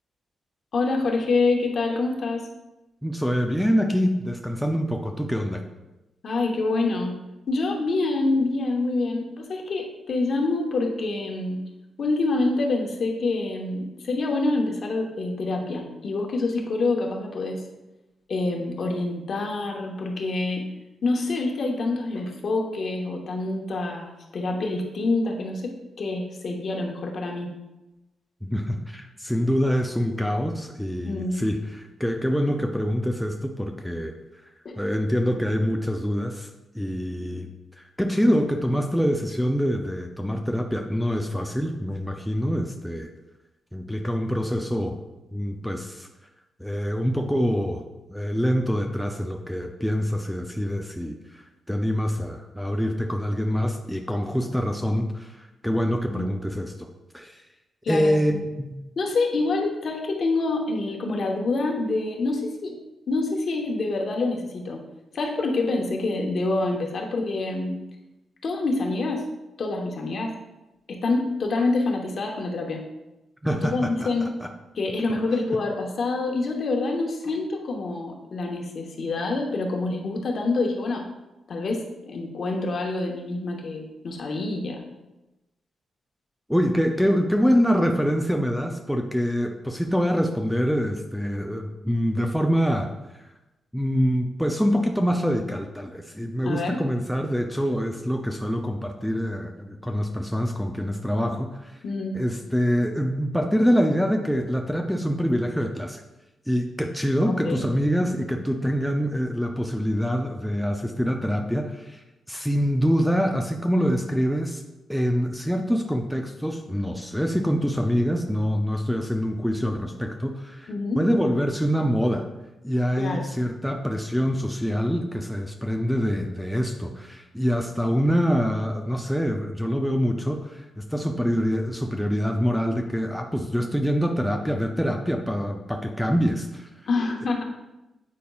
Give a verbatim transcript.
Hola Jorge, ¿qué tal? ¿Cómo estás? Soy bien aquí, descansando un poco. ¿Tú qué onda? Ay, qué bueno. Yo bien, bien, muy bien. Vos sabés que te llamo porque mm, últimamente pensé que mm, sería bueno empezar eh, terapia. Y vos que sos psicólogo capaz me podés eh, orientar, porque no sé, viste, hay tantos enfoques o tantas terapias distintas que no sé qué sería lo mejor para mí. Sin duda es un caos y Mm, sí, qué, qué bueno que preguntes esto porque eh, entiendo que hay muchas dudas y qué chido que tomaste la decisión de, de tomar terapia. No es fácil, me imagino, este, implica un proceso mm, pues eh, un poco eh, lento detrás en lo que piensas y decides y te animas a, a abrirte con alguien más y con justa razón, qué bueno que preguntes esto. claro. Eh, No sé, igual, ¿sabes que tengo el- como la duda de, no sé si, no sé si de verdad lo necesito? ¿Sabes por qué pensé que debo empezar? Porque mm, todas mis amigas, todas mis amigas, están totalmente fanatizadas con la terapia. Y todas dicen que es lo mejor que les pudo haber pasado. Y yo de verdad no siento como la necesidad, pero como les gusta tanto, dije, bueno, tal vez encuentro algo de mí misma que no sabía. Uy, qué, qué- qué buena referencia me das, porque pues sí te voy a responder este, mm, de forma mm, pues un poquito más radical tal vez. Y me A gusta ver. comenzar, de hecho es lo que suelo compartir eh, con las personas con quienes trabajo. Mm, Este, partir de la idea de que la terapia es un privilegio de clase y qué chido que tus ok. amigas y que tú tengan eh, la posibilidad de asistir a terapia. Sin duda, así como lo describes, en ciertos contextos, no sé si con tus amigas, no, no estoy haciendo un juicio al respecto, Ujú, puede volverse una moda y hay claro. cierta presión social que se desprende de, de esto. Y hasta una, no sé, yo lo veo mucho, esta superioridad, superioridad moral de que, ah, pues yo estoy yendo a terapia, ve a terapia para que cambies.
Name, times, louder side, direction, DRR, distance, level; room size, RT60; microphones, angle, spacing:
voice 1, 0.7-2.4 6.2-7.2 7.5-11.6 12.0-17.6 18.3-20.7 21.0-27.5 31.0-31.4 34.6-34.8 56.0-56.3 57.8-58.4 59.0-62.8 63.1-64.8 65.1-67.8 68.4-69.2 69.6-70.3 70.9-72.8 73.5-74.3 74.7-81.0 81.5-84.9 96.4-96.8 101.8-102.2 107.2-107.6 120.7-121.0 123.0-123.3 136.9-137.4, left 3 dB, 55° left, 0 dB, 1.1 m, -26 dB
voice 2, 3.0-5.6 28.4-34.1 34.8-36.5 36.7-37.5 37.8-43.1 43.7-45.0 45.3-46.1 46.6-47.8 48.1-51.4 51.7-56.9 57.1-57.4 57.9-58.8 73.4-74.1 74.4-74.5 86.5-92.9 93.7-101.7 102.1-106.0 106.5-112.0 112.3-114.6 114.9-122.3 122.6-136.7, equal, ahead, 4 dB, 0.4 m, -25 dB
8.5 x 5.2 x 2.3 m, 1.0 s
cardioid pair, 110°, 0 cm